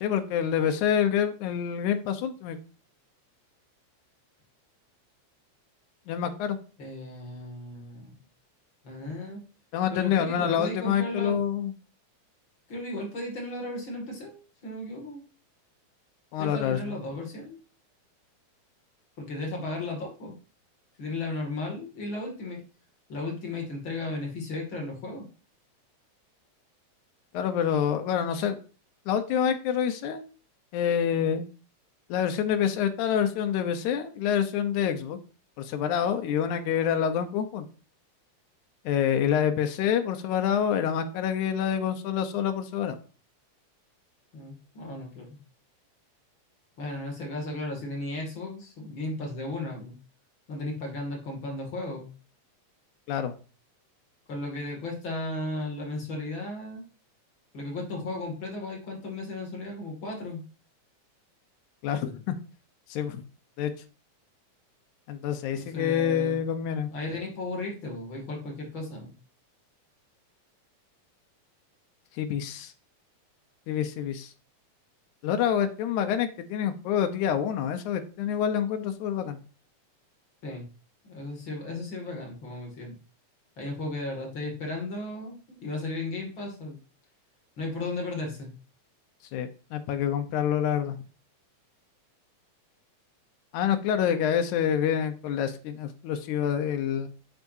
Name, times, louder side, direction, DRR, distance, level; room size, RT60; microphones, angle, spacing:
voice 1, 0.0-2.6 6.1-6.6 9.7-11.7 16.3-16.9 27.3-28.6 29.1-30.2 30.7-31.5 32.1-35.2 35.6-37.7 38.9-43.0 53.1-53.3 61.8-62.4 62.9-63.2 63.6-63.7 65.1-66.9 72.2-72.7 73.7-74.3 75.2-79.4 89.3-91.0 93.5-97.1, left 9 dB, 90° left, 7 dB, 2.2 m, -27 dB
voice 2, 6.8-8.1 8.8-9.4 9.9-11.4 12.7-15.2 16.4-17.6 19.2-20.4 21.0-22.6 23.1-25.3 44.3-45.3 46.8-50.0 50.5-52.1 54.3-56.8 57.5-60.4 65.5-66.4 66.9-69.1 80.4-80.7 81.0-83.0 83.6-86.8 87.6-88.5, left 2 dB, 45° left, 0 dB, 2.7 m, -35 dB
8.3 x 7.0 x 2.6 m, 0.37 s
omnidirectional pair, 3.3 m